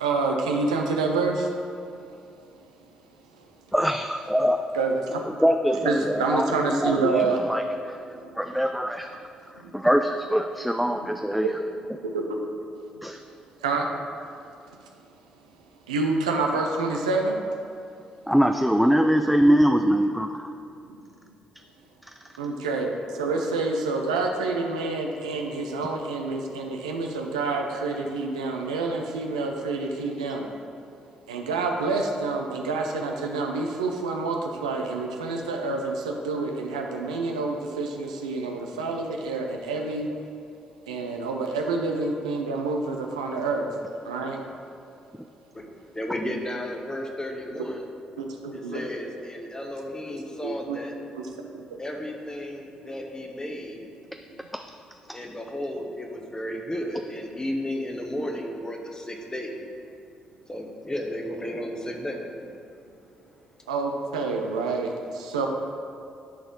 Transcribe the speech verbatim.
Uh, can you turn to that verse? I'm just trying to see uh, like remember verses, but so long as they. Huh? You come on verse twenty-seven? I'm not sure. Whenever it say man was made, brother. Okay, so let's say, so God created man in his own image, in the image of God created he them, male and female created he them. And God blessed them, and God said unto them, be fruitful and multiply, and replenish the earth, and subdue it, and have dominion over the fish in the sea, and over the fowl of the air, and every, and over every living thing that moves upon the earth. Right? Then we get down to verse thirty-one. It says, and Elohim saw that everything that he made, and behold, it was very good. And evening and the morning were the sixth day. So, yeah, they were made on the sixth day. Okay, right. So,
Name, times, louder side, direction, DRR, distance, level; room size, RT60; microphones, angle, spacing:
voice 1, 0.0-1.5 4.7-5.2 5.8-7.4 8.2-8.4 9.6-9.7 10.9-11.0 11.4-11.5 11.9-12.6 13.6-13.9 15.9-17.4 20.9-21.0 22.4-30.5 31.3-40.1 40.9-43.7 44.0-44.4 47.6-47.7 48.2-48.8 50.4-50.8 51.1-51.8 52.8-52.9 63.7-65.5, right 3 dB, 85° right, 2 dB, 0.5 m, -28 dB
voice 2, 3.7-4.6 5.3-8.0 8.4-9.1 9.7-11.5 13.0-13.2 18.3-20.5 55.1-55.2, equal, ahead, 5 dB, 0.3 m, -23 dB
voice 3, 45.9-47.9 48.5-50.9 51.8-53.8 55.1-59.5 60.5-62.5, left 1 dB, 20° left, 2 dB, 1.2 m, -33 dB
11.0 x 4.1 x 3.8 m, 2.5 s
figure-of-eight pair, 40°, 4 cm